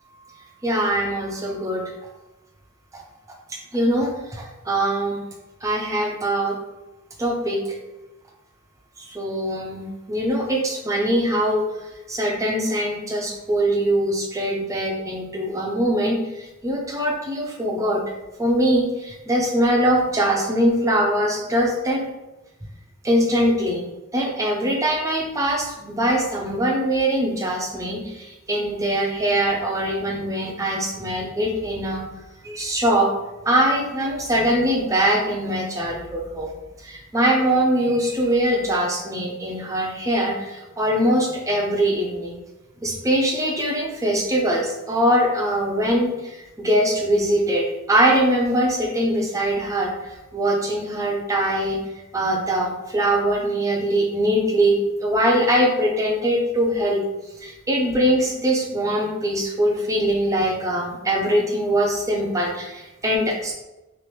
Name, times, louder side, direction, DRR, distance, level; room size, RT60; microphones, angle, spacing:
voice 1, 0.6-1.8 3.7-5.2 5.6-6.6 7.2-7.6 9.0-11.6 12.1-18.0 18.4-22.0 23.0-23.8 24.1-32.1 32.4-33.1 33.5-36.5 36.8-42.4 42.8-49.9 50.3-51.8 52.1-57.0 57.4-63.5, right 1 dB, 15° right, -1 dB, 0.4 m, -22 dB
2.9 x 2.5 x 3.2 m, 1.0 s
head